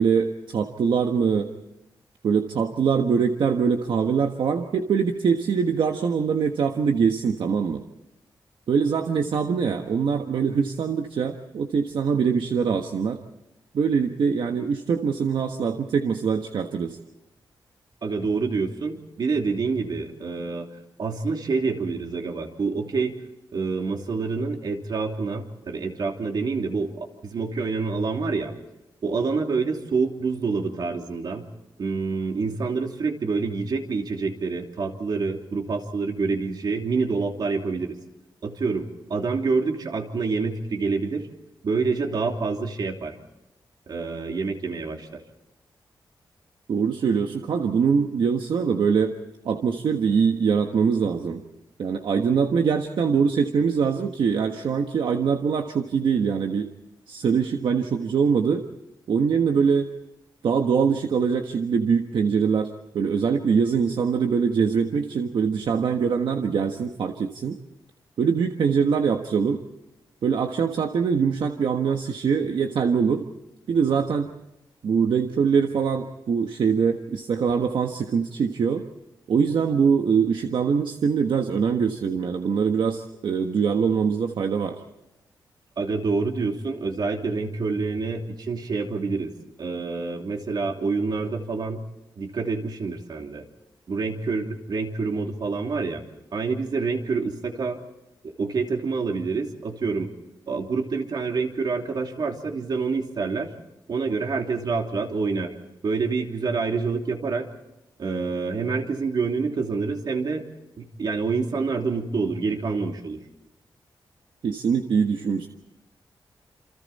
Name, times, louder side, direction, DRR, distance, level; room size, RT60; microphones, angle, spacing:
voice 1, 0.0-1.5 2.2-7.8 8.7-13.2 13.7-17.0 46.7-49.1 49.4-51.4 51.8-56.7 57.1-58.6 59.1-59.9 60.4-67.6 68.2-69.6 70.2-73.3 73.7-74.3 74.8-78.8 79.3-84.8 114.4-115.5, right 6 dB, 75° right, 4 dB, 1.4 m, -23 dB
voice 2, 18.0-20.7 21.0-23.1 23.5-28.5 29.0-31.4 31.8-37.9 38.4-41.3 41.6-43.2 43.9-45.2 85.8-89.3 89.6-91.8 92.2-93.4 93.9-96.0 96.3-97.8 98.2-100.1 100.5-103.5 103.9-105.5 105.8-107.5 108.0-110.4 110.8-113.2, right 4 dB, 55° right, 3 dB, 2.9 m, -27 dB
28.0 x 28.0 x 4.2 m, 0.92 s
wide cardioid pair, 175°, 8 cm